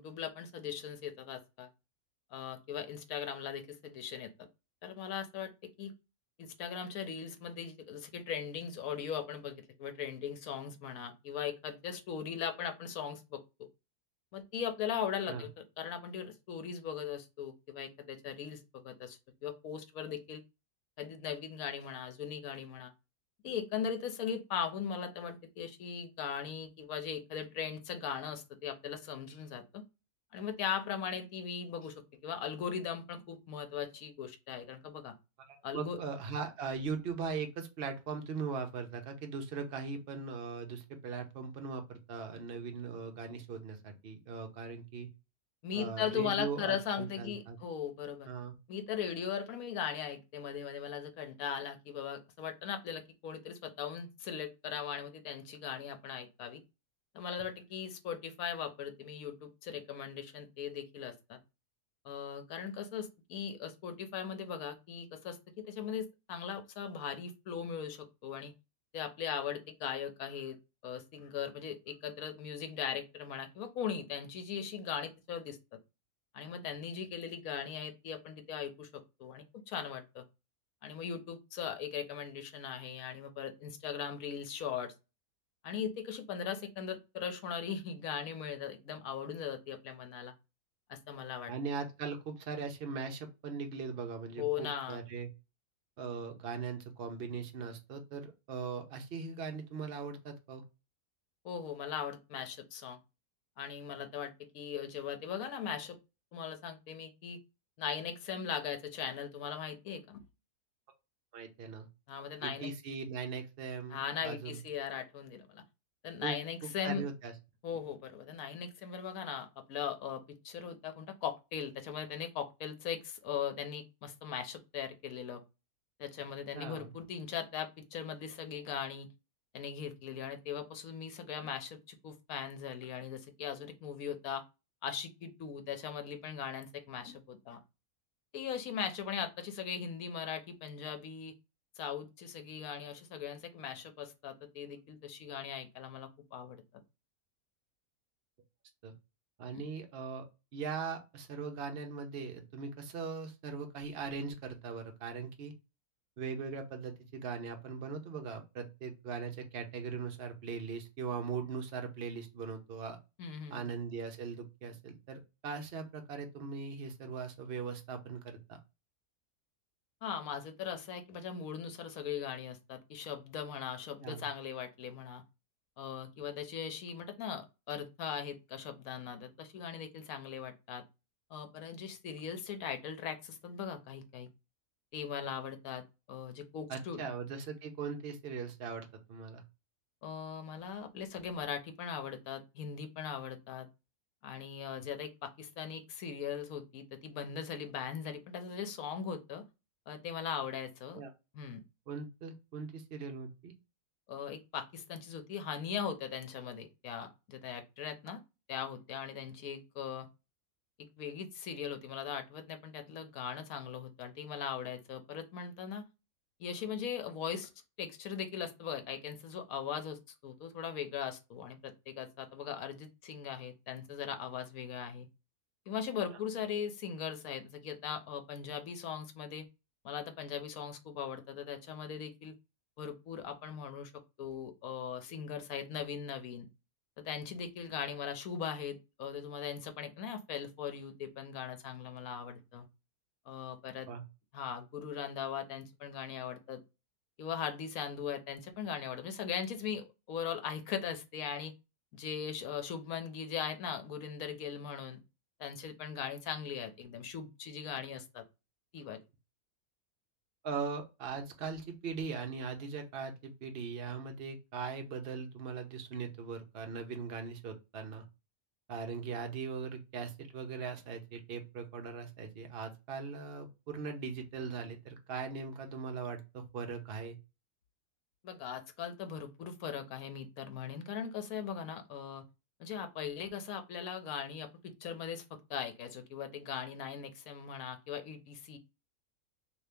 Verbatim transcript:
YouTubeला पण सजेशन्स येतात आजकाल अ, किंवा Instagramला देखील सजेशन येतात. तर मला असं वाटतं, की Instagramच्या रील्समध्ये जसं की ट्रेंडिंग ऑडिओ आपण बघितलं किंवा ट्रेंडिंग सॉन्ग्स म्हणा किंवा एखाद्या स्टोरीला पण आपण सॉन्ग्स बघतो. मग ती आपल्याला आवडायला लागेल हां. कारण आपण ती स्टोरीज बघत असतो किंवा एखाद्याच्या रील्स बघत असतो किंवा पोस्टवर देखील एखादी नवीन गाणी म्हणा, जुनी गाणी म्हणा, ती एकंदरीतच सगळी पाहून मला तर वाटते ती अशी गाणी किंवा जे एखाद्या ट्रेंडचं गाणं असतं ते आपल्याला समजून जातं आणि मग त्याप्रमाणे ती मी बघू शकते किंवा अल्गोरिदम पण खूप महत्त्वाची गोष्ट आहे. कारण का बघा मग अल्गो अ, हा अ, YouTube हा एकच प्लॅटफॉर्म तुम्ही वापरता का? की दुसरं काही पण अ, दुसरे प्लॅटफॉर्म पण वापरता नवीन अ, गाणी शोधण्यासाठी? अ, कारण की अ, मी तर तुम्हाला रेडिओ खरं आजकाल सांगते, की चालतात. हो, बरोबर. हां. मी तर रेडिओवर पण मी गाणी ऐकते मध्ये-मध्ये. मला जर कंटाळा आला, की बाबा असं वाटतं ना आपल्याला, की कोणीतरी स्वतःहून सिलेक्ट करावं आणि मग ती त्यांची गाणी आपण ऐकावी. तर मला तर वाटतं, की Spotify वापरते मी. YouTubeचे रिकमेंडेशन ते देखील असतात. अ, कारण कसं असतं, की अ, Spotifyमध्ये बघा, की कसं असतं, की त्याच्यामध्ये चांगला असा भारी फ्लो मिळू शकतो आणि ते आपले आवडते गायक आहेत, सिंगर म्हणजे एकत्र म्युझिक डायरेक्टर म्हणा किंवा कोणी त्यांची जी अशी गाणी त्याच्यावर दिसतात आणि मग त्यांनी जी केलेली गाणी आहेत ती आपण तिथे ऐकू शकतो आणि खूप छान वाटतं. आणि मग YouTubeचं एक रिकमेंडेशन आहे आणि मग परत Instagram रील्स, शॉर्ट्स आणि इथे कशी पंधरा सेकंदात क्रश होणारी गाणी मिळतात. एकदम आवडून जातात ती आपल्या मनाला, असं मला वाटतं. आणि आजकाल खूप सारे असे मॅशअप पण निघलेत बघा, म्हणजे हो खूप ना. सारे अ, गाण्यांचं कॉम्बिनेशन असतं. तर अ, अशी ही गाणी तुम्हाला आवडतात का हो? हो, हो. मला आवडतात मॅशअप सॉन्ग आणि मला तर वाटतं, की अ, जेव्हा ते बघा ना मॅशअप तुम्हाला सांगते मी, की नाईन एक्स एम लागायचं चॅनल तुम्हाला माहिती आहे का? माहिती आहे ना. हां, मग ते nine x E-T-C, nine x M हां ना, अजून ई-टी-सी यार आठवून दिलं मला. तर खूप नाईन खूप एक्स एम सारे होते असे. हो, हो, बरोबर. तर नाईन एक्स एमवर बघा ना, आपला अ, पिक्चर होता कोणता कॉकटेल. त्याच्यामध्ये त्यांनी कॉकटेलचं एक स अ, त्यांनी मस्त मॅशअप तयार केलेलं. त्याच्यामध्ये त्यांनी हां. भरपूर तीन चार त्या पिक्चरमधली सगळी गाणी त्यांनी घेतलेली आणि तेव्हापासून मी सगळ्या मॅशअपची खूप फॅन झाली आणि जसं की अजून एक मूव्ही होता आशिकी टू त्याच्यामधली पण गाण्यांचा एक मॅशअप होता. ती अशी मॅशअप आणि आत्ताची सगळी हिंदी, मराठी, पंजाबी, साऊथची सगळी गाणी अशी सगळ्यांचा एक मॅशअप असतात. तर ते देखील तशी गाणी ऐकायला मला खूप आवडतात. मस्त. आणि अ, या सर्व गाण्यांमध्ये तुम्ही कसं सर्व काही अरेंज करता बरं? कारण की वेगवेगळ्या पद्धतीची गाणी आपण बनवतो बघा. प्रत्येक गाण्याच्या कॅटेगरीनुसार प्लेलिस्ट किंवा मूडनुसार प्लेलिस्ट बनवतो. आ हं, हं, हं. आनंदी असेल, दुःखी असेल. तर कशाप्रकारे तुम्ही हे सर्व असं व्यवस्थापन करता? हां, माझं तर असं आहे, की माझ्या मूडनुसार सगळी गाणी असतात, की शब्द म्हणा, शब्द हां. चांगले वाटले म्हणा अ, किंवा त्याची अशी म्हणतात ना, अर्थ आहेत का शब्दांना, तर तशी गाणी देखील चांगले वाटतात. अ, परत जे सीरियल्सचे टायटल ट्रॅक्स असतात बघा काही-काही, ते मला आवडतात. अ, जे कोक स्टू अच्छा, जसं की कोणते सीरियल्स आवडतात तुम्हाला? अ, मला आपले सगळे मराठी पण आवडतात, हिंदी पण आवडतात आणि अ, जे आता एक पाकिस्तानी एक सीरियल होती, तर ती बंद झाली, बॅन झाली. पण त्याचं जे सॉन्ग होतं अ, ते मला आवडायचं. अच्छा. हं. कोणतं कोणती सीरियल होती? अ, एक पाकिस्तानचीच होती. हानिया होत्या त्यांच्यामध्ये. त्या ज्या त्या ॲक्टर आहेत ना, त्या होत्या आणि त्यांची एक अ, एक वेगळीच सीरियल होती. मला आता आठवत नाही, पण त्यातलं गाणं चांगलं होतं आणि ते मला आवडायचं. परत म्हणता ना, की अशी म्हणजे व्हॉईस टेक्स्चर देखील असतं बघा. काही-काहींचा जो आवाज असतो, तो थोडा वेगळा असतो आणि प्रत्येकाचा आता बघा अरिजित सिंग आहेत, त्यांचा जरा आवाज वेगळा आहे किंवा असे भरपूर सारे सिंगर्स आहेत. जसं की आता अ, पंजाबी सॉन्ग्समध्ये मला आता पंजाबी सॉन्ग्स खूप आवडतात. तर त्याच्यामध्ये देखील भरपूर आपण म्हणू शकतो अ, सिंगर्स आहेत नवीन-नवीन. तर त्यांची देखील गाणी मला शुभ आहेत. अ, तर तुम्हाला त्यांचं पण एक ना फेल फॉर यू ते पण गाणं चांगलं मला आवडतं. अ, परत वाह! हां, गुरु रंधावा त्यांची पण गाणी आवडतात किंवा हार्दी सांधू आहेत त्यांची पण गाणी आवडतात. म्हणजे सगळ्यांचीच मी ओव्हरऑल ऐकत असते आणि जे श शुभमन गी जे आहेत ना, गुरिंदर गिल म्हणून त्यांची पण गाणी चांगली आहेत एकदम शुभची जी गाणी असतात ती वाली. अ, आजकालची पिढी आणि आधीच्या काळातली पिढी यामध्ये काय बदल तुम्हाला दिसून येतो बरं का नवीन गाणी शोधताना? कारण की आधी वगैरे कॅसेट वगैरे असायचे, टेप रेकॉर्डर असायचे. आजकाल अ, पूर्ण डिजिटल झाले. तर काय नेमका तुम्हाला वाटतं फरक आहे? बघा, आजकाल तर भरपूर फरक आहे मी तर म्हणेन. कारण कसं आहे बघा ना, अ, म्हणजे आ पहिले कसं आपल्याला गाणी आपण पिक्चरमध्येच फक्त ऐकायचो किंवा ते गाणी नाईन एक्स एम म्हणा किंवा ई-टी-सी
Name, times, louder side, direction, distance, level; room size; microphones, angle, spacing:
voice 1, 0.0-1.7 2.3-4.5 4.8-5.9 6.4-13.4 14.3-20.4 21.0-22.9 23.4-29.8 30.3-35.1 35.6-36.0 45.6-48.3 48.7-56.6 57.1-61.4 62.0-68.5 68.9-70.6 70.8-75.8 76.3-80.2 80.8-84.9 85.6-90.3 90.9-91.5 94.4-95.0 101.4-103.0 103.6-106.0 106.3-107.4 107.8-110.2 112.1-112.7 113.9-115.6 116.0-117.1 117.6-125.4 126.0-129.1 129.5-134.4 134.8-137.6 138.3-141.3 141.8-146.6 149.5-149.6 163.2-163.7 170.0-175.2 175.8-180.8 181.3-184.3 184.9-185.8 186.1-187.1 190.0-193.7 194.2-199.4 199.9-201.0 201.3-201.6 204.1-208.2 208.5-210.1 211.0-215.8 216.4-217.5 217.8-225.1 225.7-229.5 229.8-232.3 232.8-233.9 234.2-236.5 237.0-242.7 243.3-243.9 244.3-246.6 247.2-251.5 251.9-255.0 255.4-258.2 258.7-259.0 278.2-282.2 282.6-285.2 285.5-288.6, left 8 dB, 70° left, 1.1 m, -39 dB
voice 2, 35.5-45.1 45.7-47.6 48.3-48.5 91.5-95.3 96.0-100.6 111.3-111.9 112.4-114.6 116.2-117.3 126.5-126.9 148.8-148.9 149.4-150.2 150.5-155.5 156.2-163.0 163.5-168.6 174.0-174.3 186.7-189.4 200.9-201.1 201.9-203.5 243.9-244.0 260.4-268.0 268.7-277.2, right 5 dB, 50° right, 0.8 m, -40 dB
2.8 x 2.8 x 3.4 m
omnidirectional pair, 1.6 m